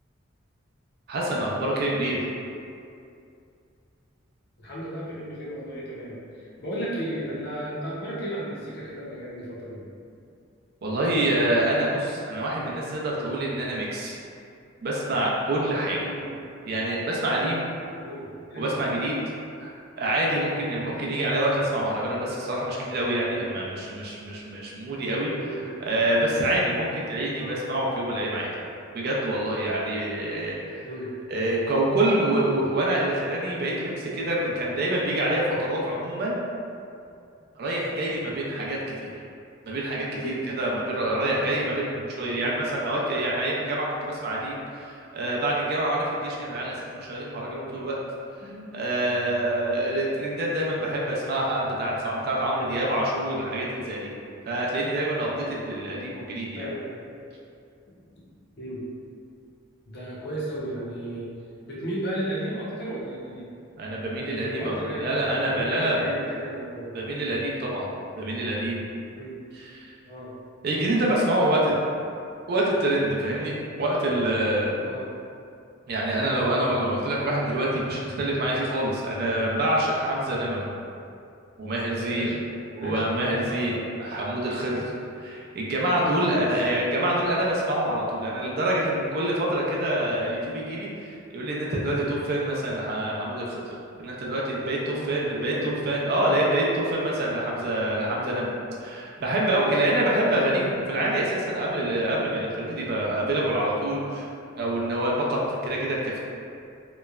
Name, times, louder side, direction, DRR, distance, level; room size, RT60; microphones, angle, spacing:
voice 1, 1.1-2.3 10.8-14.2 14.8-16.1 16.6-17.6 18.6-19.2 19.6-19.7 20.0-25.5 25.8-28.5 28.9-30.7 31.3-36.4 37.6-39.2 39.6-48.0 48.7-54.1 54.4-56.7 63.8-66.1 66.9-67.9 68.2-68.8 69.5-69.9 70.6-71.7 72.5-74.7 75.9-80.7 81.6-82.3 82.8-84.8 85.2-98.5 98.8-104.3 104.6-106.2, right 1 dB, 50° right, -4 dB, 0.4 m, -26 dB
voice 2, 4.6-9.8 16.0-16.3 18.0-18.7 21.1-21.2 25.4-25.6 27.4-27.6 30.8-31.1 40.1-40.4 42.3-42.5 47.5-47.7 48.4-48.8 50.6-50.8 56.5-57.0 57.9-58.3 58.6-58.9 59.9-61.3 61.6-63.5 64.1-67.1 69.1-69.4 70.1-70.3 74.8-75.1 81.9-82.5 82.8-83.0 83.4-84.0 84.7-84.9 85.9-86.7 94.8-96.0 99.5-99.7, equal, 55° left, -7 dB, 0.6 m, -35 dB
2.9 x 2.1 x 2.3 m, 2.5 s
head